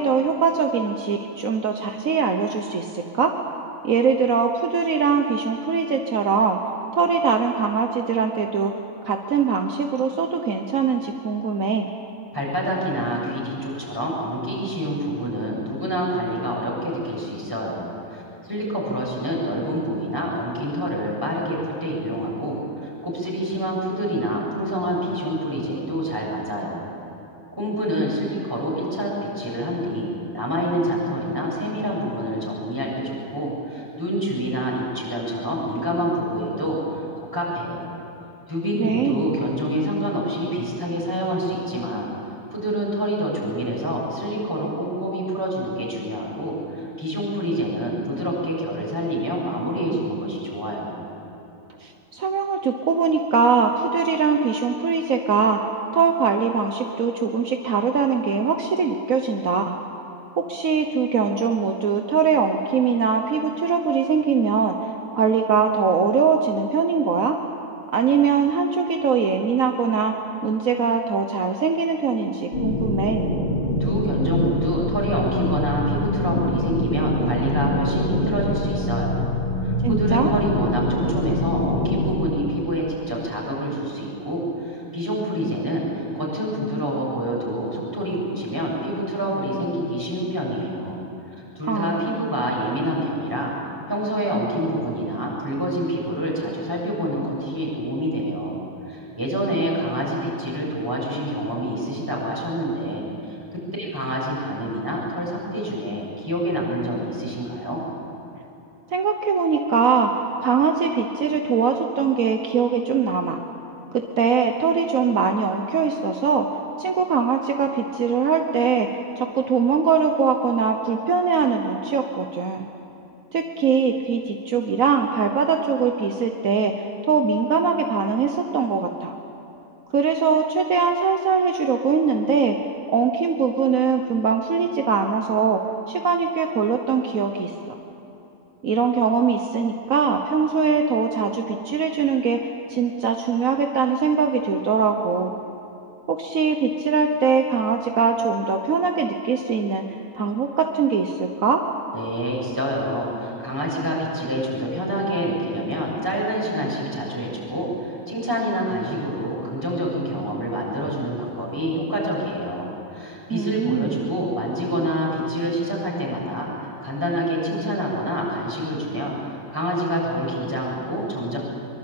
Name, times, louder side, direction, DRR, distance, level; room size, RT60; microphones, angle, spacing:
voice 1, 0.0-3.3 3.8-6.6 6.9-8.7 9.0-11.9 38.8-39.3 51.8-55.6 55.9-59.7 60.4-64.7 65.1-67.4 67.9-70.1 70.4-73.3 79.8-80.3 91.7-92.2 108.9-110.1 110.4-113.4 113.9-116.5 116.8-118.9 119.2-122.7 123.3-129.1 129.9-132.6 132.9-135.6 135.9-137.8 138.6-142.4 142.7-145.3 146.1-149.8 150.1-151.6 163.3-164.0, right 6 dB, 70° right, 4 dB, 1.5 m, -22 dB
voice 2, 12.3-26.9 27.6-30.1 30.3-37.0 37.3-37.9 38.5-42.1 42.5-51.0 73.8-79.3 79.6-91.0 91.5-93.5 93.9-98.6 98.9-107.8 151.9-169.1 169.5-171.4, equal, 15° right, -4 dB, 7.8 m, -27 dB
sound 1, 72.5-82.2, left 1 dB, 40° left, 2.9 m, -24 dB
24.0 x 23.5 x 8.8 m, 2.9 s
omnidirectional pair, 1.5 m